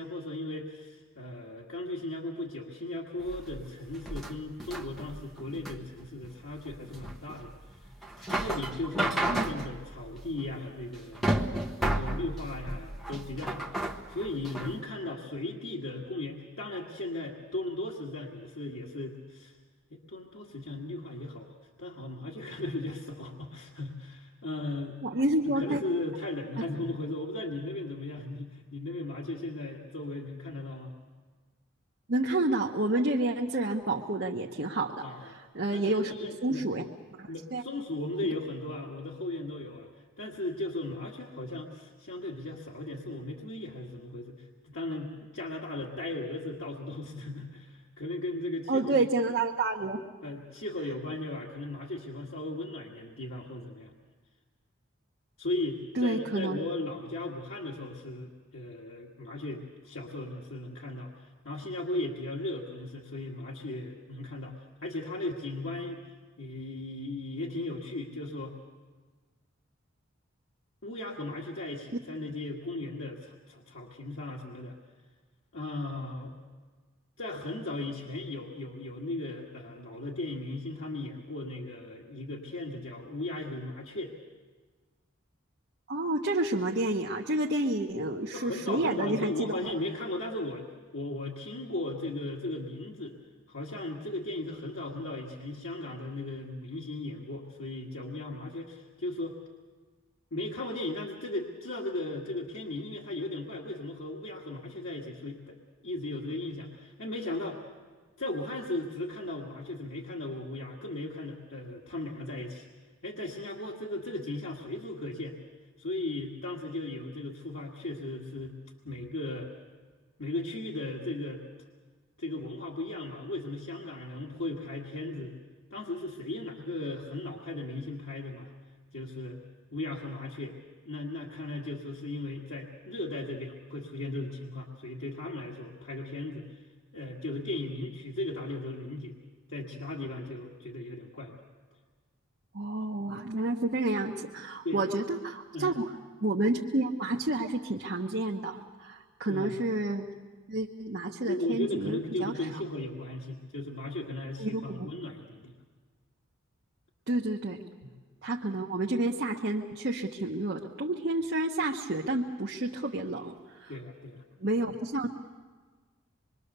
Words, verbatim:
或者说因为呃刚去新加坡不久，新加坡的城市跟中国当时国内的城市的差距还是蛮大的。这里就是他们的草地呀、这个呃绿化呀都比较好，所以你能看到随地的公园。当然现在多伦多是这样子，是也是，多伦多实际上绿化也好，但好像麻雀看的比较少。呃，可能是太冷还是怎么回事？我不知道你那边怎么样？你你那边麻雀现在周围能看得到吗？能看得到，我们这边自然保护的也挺好的，啊、呃，也有什么松鼠呀。松鼠我们这有很多啊，我的后院都有啊。但是就是麻雀好像相对比较少一点，是我没注意还是怎么回事？当然，加拿大的呆鹅是到处都是，可能跟这个气候哦，对，加拿大的大鹅，呃气候有关系吧？可能麻雀喜欢稍微温暖一点的地方或者怎么样。所以在在我老家武汉的时候是呃麻雀小时候是能看到，然后新加坡也比较热，可能是所以麻雀能看到，而且它这个景观也也挺有趣，就是说乌鸦和麻雀在一起，在那些公园的草草草坪上啊什么的，啊、呃，在很早以前有有有那个呃老的电影明星他们演过那个一个片子叫《乌鸦与麻雀》。哦，这个什么电影啊？这个电影是谁演的？你还记得吗？我好像没看过，但是我我我听过这个这个名字，好像这个电影是很早很早以前香港的那个明星演过，所以叫乌鸦麻雀。就是说没看过电影，但是这个知道这个这个片名，因为它有点怪，为什么和乌鸦和麻雀在一起？所以一直有这个印象。哎，没想到在武汉是只看到麻雀，是没看到过乌鸦，更没有看到呃他们两个在一起。哎，在新加坡这个这个景象随处可见。所以当时就有这个出发，确实是每个每个区域的这个这个文化不一样嘛。为什么香港人会拍片子？当时是谁哪个很老派的明星拍的嘛？就是乌鸦和麻雀。那那看来就说是因为在热带这边会出现这种情况，所以对他们来说拍个片子，呃，就是电影名取这个大家都理解，在其他地方就觉得有点怪。哦，哇，原来是这个样子。我觉得在我我们这边麻雀还是挺常见的，可能是因为麻雀的天敌比较少。气候有关系，就是麻雀可能还喜欢温暖一点地方。对对对，它可能我们这边夏天确实挺热的，冬天虽然下雪，但不是特别冷。对的对的。没有不像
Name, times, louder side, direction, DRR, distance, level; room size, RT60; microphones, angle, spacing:
voice 1, 0.0-7.9 8.2-11.3 11.8-13.7 14.1-19.6 19.9-21.5 21.8-25.0 25.4-30.9 35.0-35.3 35.7-36.9 37.3-39.9 40.2-49.1 50.2-53.9 55.4-66.0 66.4-68.6 70.8-74.8 75.5-76.3 77.2-84.1 88.3-90.7 90.9-93.2 93.5-99.4 100.3-105.6 105.8-107.6 108.2-112.6 113.0-115.4 115.8-118.5 118.9-119.6 120.2-121.4 122.2-125.3 125.7-128.5 128.9-129.4 129.7-130.6 130.9-136.5 136.9-139.2 139.5-141.4 144.6-144.8 145.5-145.7 149.3-149.5 151.2-155.6 157.8-157.9 163.7-164.2, left 2 dB, 85° left, -2 dB, 1.9 m, -37 dB
sound 1, 3.2-14.8, right 1 dB, ahead, 1.2 m, -33 dB
voice 2, 25.0-25.8 32.1-36.8 37.2-37.6 48.7-50.1 56.0-56.6 85.9-89.5 142.5-145.9 146.2-150.1 150.5-152.3 154.4-154.9 157.1-157.6 158.2-163.7 164.4-165.1, right 2 dB, 55° right, -1 dB, 1.1 m, -30 dB
26.0 x 23.0 x 6.8 m, 1.4 s
head